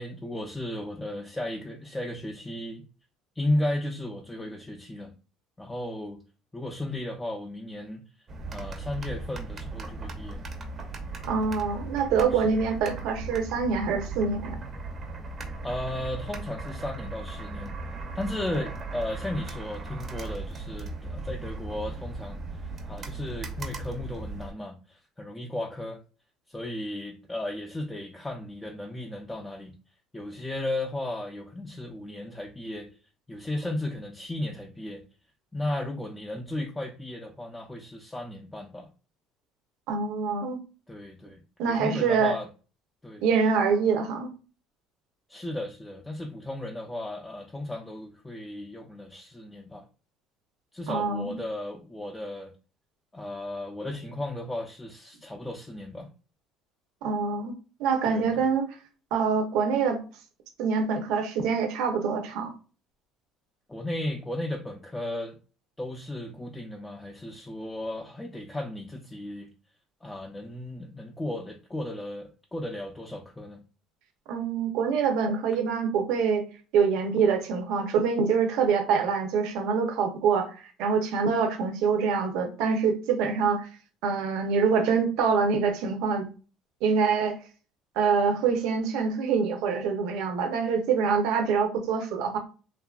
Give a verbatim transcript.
如果是我的下一个下一个学期，应该就是我最后一个学期了。然后如果顺利的话，我明年呃三月份的时候就会毕业。哦，那德国那边本科是三年还是四年呀？呃，通常是三年到十年，但是呃，像你所听过的，就是呃在德国通常啊，就是因为科目都很难嘛，很容易挂科，所以呃也是得看你的能力能到哪里。有些的话有可能是五年才毕业，有些甚至可能七年才毕业。那如果你能最快毕业的话，那会是三年半吧？哦，对对，那还普通人的是话，对。因人而异的哈。是的，是的，但是普通人的话，呃，通常都会用了四年吧。至少我哦，的我的呃我的情况的话是四差不多四年吧。哦，那感对对，觉跟呃国内的四年本科时间也差不多长。国内国内的本科都是固定的吗？还是说还得看你自己啊、能能过的过得了过得了多少科呢？嗯，国内的本科一般不会有延毕的情况，除非你就是特别摆烂，就是什么都考不过，然后全都要重修这样子。但是基本上，嗯，你如果真到了那个情况，应该呃会先劝退你或者是怎么样吧。但是基本上大家只要不作死的话。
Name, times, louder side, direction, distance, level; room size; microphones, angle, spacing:
voice 1, 0.0-2.8 3.4-5.1 5.6-6.2 6.5-8.0 8.5-10.4 12.3-12.6 15.6-17.8 18.1-26.0 26.5-29.7 30.1-32.9 33.3-35.0 35.5-38.9 40.9-41.4 41.7-42.5 43.0-43.2 45.3-49.8 50.7-52.5 53.1-56.1 58.0-58.5 63.7-65.4 65.8-69.5 70.0-73.6, left 1 dB, 10° left, 0.5 m, -35 dB
sound 1, 8.3-24.5, right 3 dB, 35° right, 0.6 m, -37 dB
voice 2, 11.2-14.6 39.9-40.6 41.6-42.3 43.2-44.3 50.9-51.4 57.0-57.5 57.8-58.7 59.1-60.0 60.6-62.5 74.3-76.5 76.7-83.7 84.0-86.3 86.8-87.4 88.0-92.4, right 5 dB, 75° right, 0.7 m, -25 dB
2.8 x 2.4 x 2.4 m
cardioid pair, 115°, 0 cm